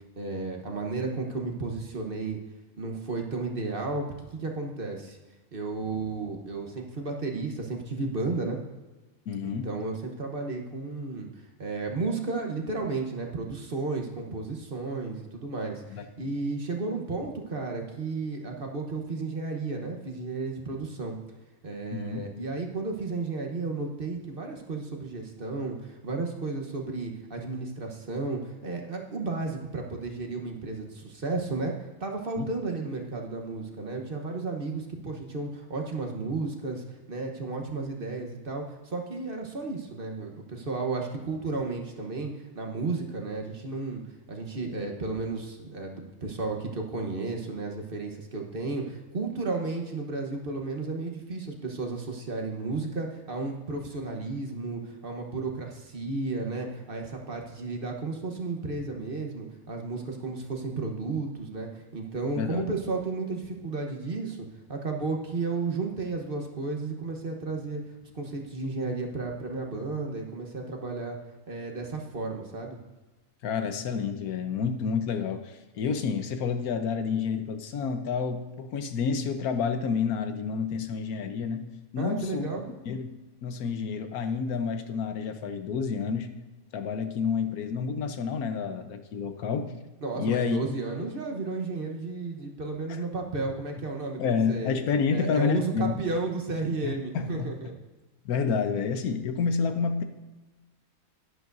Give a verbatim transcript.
é, a maneira com que eu me posicionei não foi tão ideal, porque o que, que acontece? Eu, eu sempre fui baterista, sempre tive banda, né? Uhum. Então eu sempre trabalhei com é, música, literalmente, né? Produções, composições e tudo mais. E chegou num ponto, cara, que acabou que eu fiz engenharia, né? Fiz engenharia de produção. É, uhum. E aí, quando eu fiz a engenharia, eu notei que várias coisas sobre gestão, várias coisas sobre administração, é, o básico para poder gerir uma empresa de sucesso, né, tava faltando ali no mercado da música, né? Eu tinha vários amigos que, poxa, tinham ótimas músicas, né, tinham ótimas ideias e tal, só que era só isso, né? O pessoal, acho que culturalmente também, na música, né, a gente não, a gente, é, pelo menos é, do pessoal aqui que eu conheço, né, as referências que eu tenho, culturalmente no Brasil, pelo menos, é meio difícil as pessoas associarem música a um profissionalismo, a uma burocracia, né? A essa parte de lidar como se fosse uma empresa mesmo, as músicas como se fossem produtos, né? Então, é, como o pessoal tem muita dificuldade disso, acabou que eu juntei as duas coisas e comecei a trazer os conceitos de engenharia para a minha banda e comecei a trabalhar é, dessa forma, sabe? Cara, excelente, velho. Muito, muito legal. E eu, sim, você falou de, da área de engenharia de produção e tal. Por coincidência, eu trabalho também na área de manutenção e engenharia, né? Ah, Não que sou legal. engenheiro, não sou engenheiro ainda, mas estou na área já faz doze anos. Trabalho aqui numa empresa, numa multinacional, né, da, daqui local. Nossa, E mas aí, doze anos já virou engenheiro de, de, pelo menos no papel. Como é que é o nome? Quer é, a dizer, experiência, pelo é, é menos, uso capião do C R M. verdade, velho. Assim, eu comecei lá com uma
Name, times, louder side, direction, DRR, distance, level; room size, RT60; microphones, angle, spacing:
voice 1, 0.2-2.4 2.8-4.0 4.3-5.2 5.5-8.6 9.4-11.3 11.6-21.2 21.6-67.8 68.1-71.2 71.5-72.8 82.0-82.7 90.0-94.8 95.1-97.7, right 3 dB, 40° right, 2 dB, 1.2 m, -33 dB
voice 2, 9.3-9.7 15.9-16.3 21.9-22.3 32.4-32.5 62.4-62.7 73.4-81.7 81.9-82.5 82.9-83.1 83.4-86.4 86.7-89.7 90.2-90.6 91.0-91.1 92.9-93.0 94.2-96.0 96.8-97.5 98.2-100.0, left 6 dB, 90° left, 8 dB, 1.3 m, -29 dB
11.0 x 10.5 x 2.6 m, 1.2 s
omnidirectional pair, 1.5 m